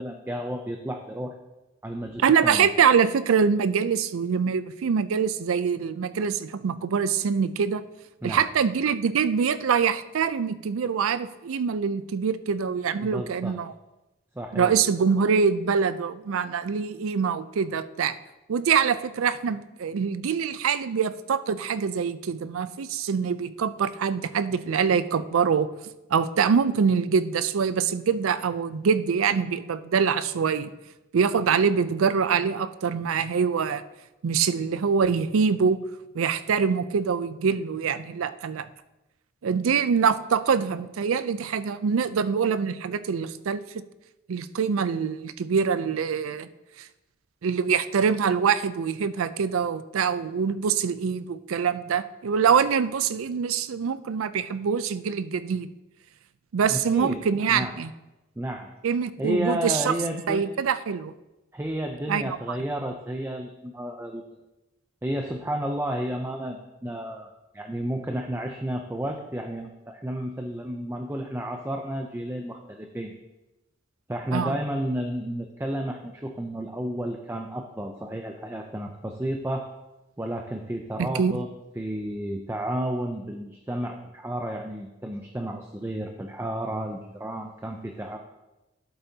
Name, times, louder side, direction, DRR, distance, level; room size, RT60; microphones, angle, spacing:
voice 1, 0.0-1.3 1.8-2.7 8.2-8.5 13.0-13.6 14.4-14.8 56.7-57.2 57.5-57.8 58.4-58.7 59.2-60.5 61.5-64.3 65.0-67.3 67.5-73.1 74.1-79.7 80.2-81.5 81.8-88.2, right 1 dB, 10° right, 3 dB, 0.4 m, -32 dB
voice 2, 2.2-7.8 8.2-13.7 14.5-18.1 18.5-25.7 26.1-30.7 31.1-33.8 34.2-35.8 36.1-38.7 39.4-43.8 44.3-46.5 46.8-46.9 47.4-55.7 56.5-57.9 58.8-59.9 60.3-61.1 62.1-62.4 74.3-74.5 81.0-81.3, right 6 dB, 85° right, 14 dB, 0.4 m, -24 dB
12.0 x 7.9 x 2.8 m, 0.99 s
head